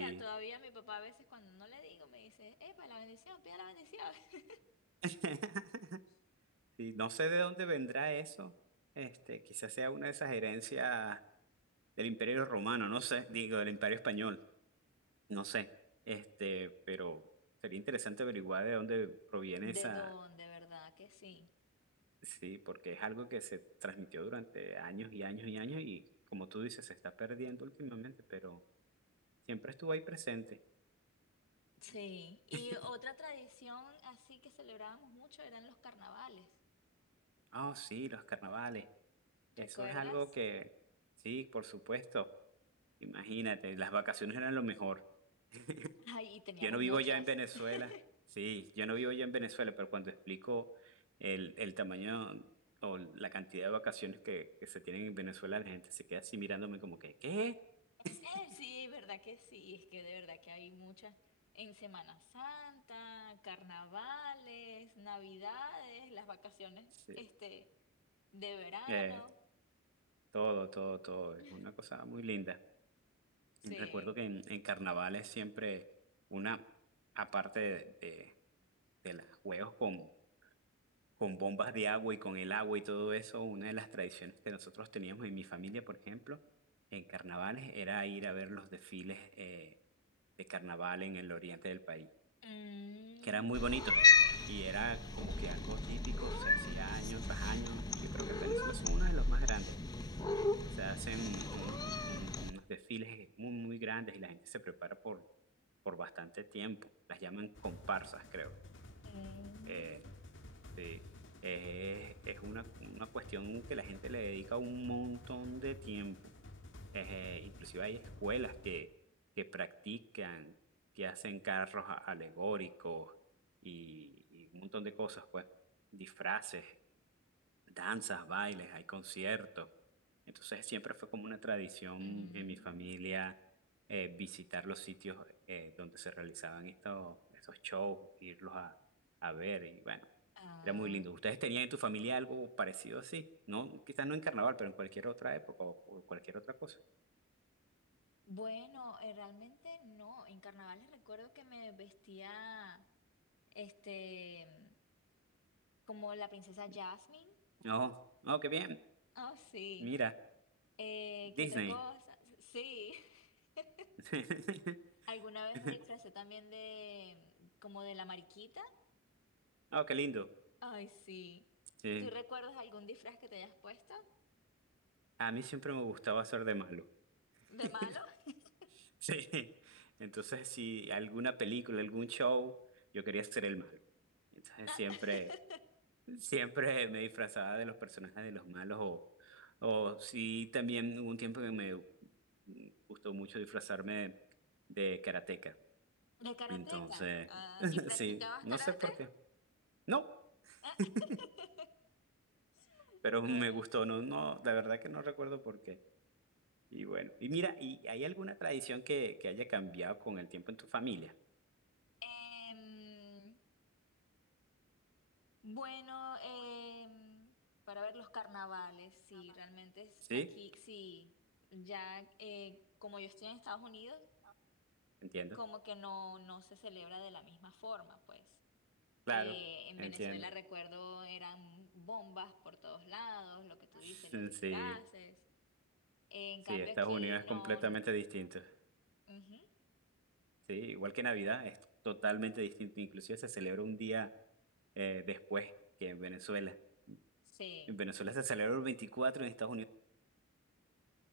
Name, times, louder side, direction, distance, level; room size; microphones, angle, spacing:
voice 1, 0.0-4.6 19.5-21.5 31.8-36.5 39.6-40.2 46.0-47.2 47.5-48.0 58.1-61.1 61.5-67.6 68.3-69.3 71.4-71.6 73.7-74.2 92.4-93.8 109.0-110.1 132.0-133.0 140.4-141.1 148.3-152.8 153.5-154.7 155.9-157.3 159.1-159.9 160.8-163.6 165.1-168.7 170.6-171.4 172.0-174.0 177.5-178.1 178.4-178.5 184.7-185.6 196.2-198.9 200.6-200.8 201.2-201.7 202.6-203.0 203.3-203.6 212.0-213.4 215.4-217.3 217.7-221.1 221.5-224.0 225.3-228.2 229.1-235.2 236.1-237.7 239.1-239.5 247.3-247.8, left 5 dB, 80° left, 1.1 m, -48 dB
voice 2, 5.0-6.0 6.8-8.5 9.0-11.2 12.0-14.4 15.3-15.7 16.1-17.2 17.6-20.0 22.2-26.0 26.3-28.6 29.5-30.6 32.5-32.6 37.5-38.8 39.6-40.7 41.2-42.2 43.0-45.0 45.5-45.9 46.6-47.9 48.4-50.9 51.2-52.4 52.8-57.5 58.0-58.2 67.1-67.2 68.9-69.2 70.3-72.6 73.6-75.8 76.3-76.6 77.2-78.3 79.0-80.1 81.2-86.4 86.9-89.7 90.5-92.1 93.2-94.0 94.5-99.7 100.8-105.2 105.8-106.8 107.1-108.5 109.7-110.0 110.8-111.0 111.4-116.2 116.9-118.9 119.4-120.5 121.0-123.1 123.6-125.4 125.9-126.7 127.8-129.7 130.3-133.3 133.9-137.2 137.4-138.7 139.2-140.0 140.6-146.3 146.6-146.7 157.6-157.9 158.2-158.8 159.8-160.1 161.4-161.7 164.1-164.7 165.6-165.7 169.7-170.3 171.8-172.1 175.2-176.8 179.0-182.5 182.9-183.8 184.5-185.3 186.1-191.8 192.5-194.1 194.8-195.5 196.5-197.3 197.6-199.1 199.9-200.1 200.5-200.6 203.0-205.8 206.7-211.1 220.1-220.3 225.1-225.4 229.1-229.3 229.8-230.2 233.8-234.8 236.5-238.5 240.5-241.6 241.8-244.1 244.8-245.5 245.8-246.5 246.9-247.0 247.7-249.6, right 4 dB, 85° right, 1.1 m, -40 dB
Cat, 93.5-102.5, left 4 dB, 20° left, 0.8 m, -33 dB
sound 1, 107.5-118.8, left 1 dB, 60° left, 2.3 m, -53 dB
23.5 x 15.5 x 7.8 m
head